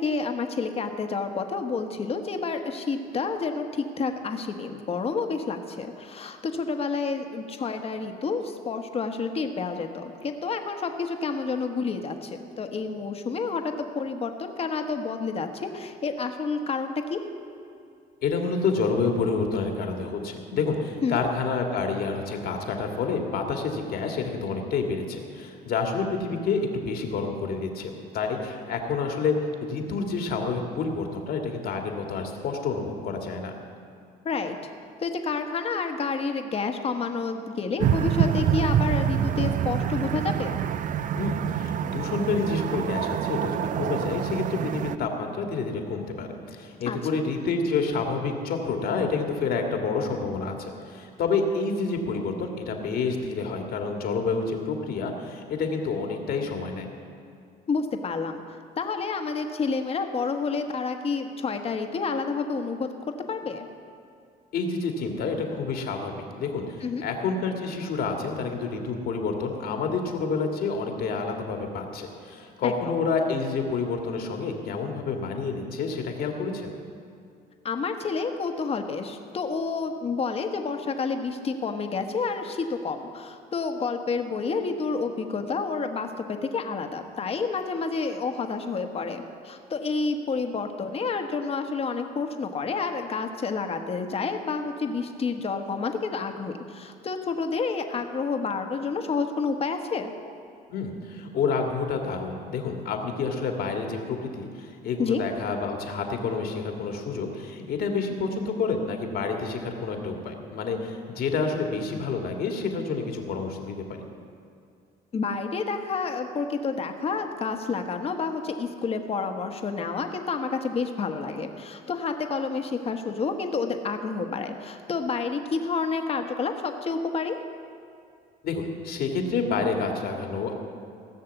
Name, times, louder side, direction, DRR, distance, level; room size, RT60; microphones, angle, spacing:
voice 1, 0.0-17.2 21.0-21.2 34.2-34.6 35.0-40.6 46.9-47.0 57.7-58.4 58.7-62.9 63.3-63.7 66.8-67.0 72.6-72.7 77.6-100.1 105.0-105.2 115.1-127.4, left 4 dB, 35° left, 6 dB, 1.2 m, -29 dB
voice 2, 18.2-33.5 41.2-56.9 64.5-76.7 100.7-114.1 128.4-130.5, left 4 dB, 65° left, 3 dB, 1.9 m, -29 dB
sound 1, 37.8-45.0, right 9 dB, 50° right, 0.5 m, -26 dB
17.0 x 6.5 x 8.1 m, 2.4 s
cardioid pair, 110°, 17 cm